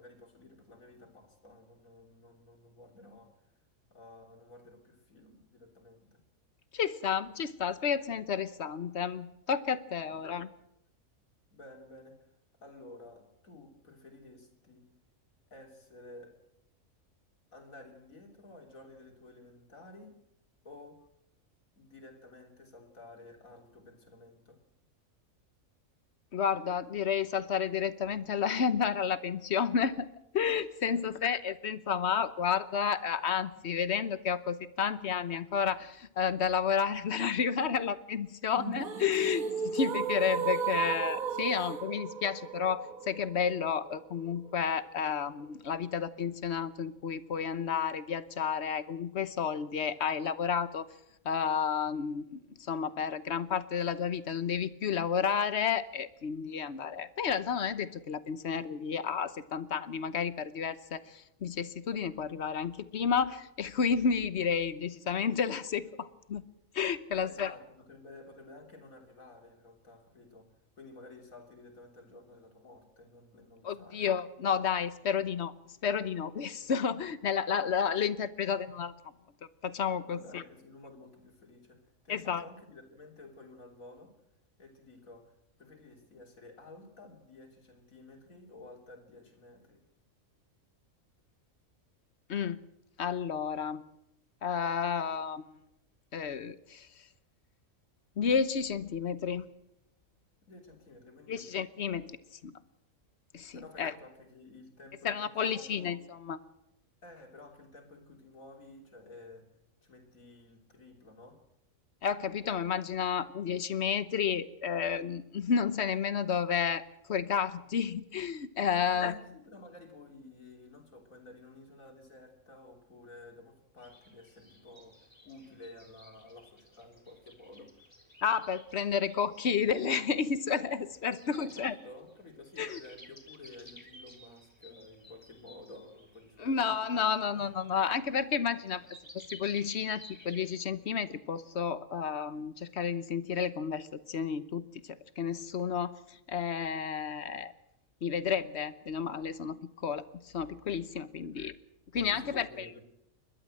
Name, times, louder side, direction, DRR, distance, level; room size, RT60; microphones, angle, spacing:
voice 1, 0.0-3.3 3.9-6.2 10.0-10.4 11.5-14.9 15.5-16.4 17.5-20.2 20.6-21.1 21.8-24.6 30.9-31.3 67.1-70.5 70.8-74.1 80.0-84.1 84.6-85.3 85.6-89.8 100.4-101.5 103.5-105.9 107.0-109.5 109.8-111.4 118.7-127.8 131.3-136.7 137.3-137.5 151.2-151.3 152.0-152.8, left 2 dB, 75° left, 3 dB, 3.7 m, -52 dB
voice 2, 6.7-10.5 26.3-30.1 30.3-50.9 51.2-52.4 52.7-66.5 66.7-67.5 73.6-75.5 75.8-78.9 79.6-80.4 82.1-82.4 92.3-92.6 93.0-93.8 94.4-95.4 96.1-96.9 98.2-99.5 101.3-102.2 102.4-102.6 103.3-103.9 105.0-106.4 112.0-119.2 128.2-131.7 132.6-132.8 136.4-138.8 139.3-144.6 145.2-146.0 146.3-147.5 148.0-151.5 151.9-152.7, left 7 dB, 55° left, 14 dB, 1.2 m, -31 dB
sound 1, 38.6-44.6, right 6 dB, 80° right, 2.0 m, -35 dB
sound 2, 123.8-140.9, left 1 dB, 20° left, 3.7 m, -55 dB
30.0 x 12.5 x 7.7 m, 0.84 s
omnidirectional pair, 1.5 m